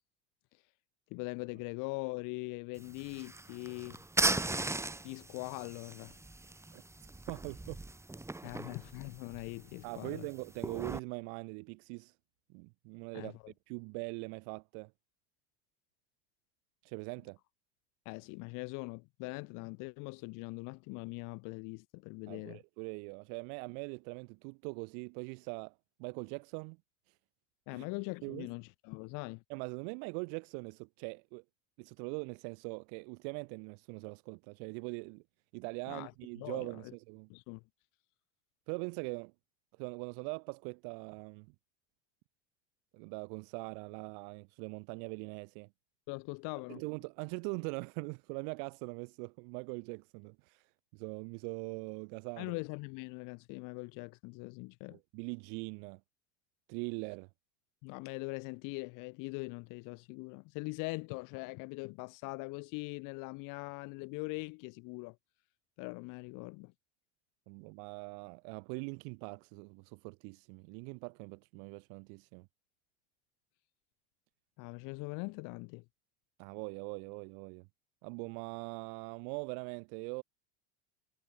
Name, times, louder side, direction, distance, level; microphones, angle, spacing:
voice 1, 1.1-4.0 5.0-6.2 8.4-10.3 13.1-13.5 18.0-22.6 27.7-29.4 35.9-36.1 36.4-36.9 37.3-37.6 46.1-46.8 52.4-55.0 57.8-65.2 65.8-66.7 74.6-75.8, left 29 dB, 60° left, 4.2 m, -42 dB
sound 1, 2.7-11.0, right 2 dB, 10° right, 2.6 m, -38 dB
voice 2, 7.3-7.8 8.6-8.7 9.8-12.1 12.5-13.4 13.7-14.9 16.8-17.4 22.3-26.8 27.7-27.9 28.2-28.5 29.5-31.4 31.8-35.2 35.5-37.3 38.7-39.3 39.8-41.5 42.9-45.7 46.7-52.5 54.9-56.0 56.7-57.3 67.5-72.5 76.4-77.7 78.0-80.2, right 40 dB or more, 65° right, 1.2 m, -42 dB
hypercardioid pair, 100°, 35 cm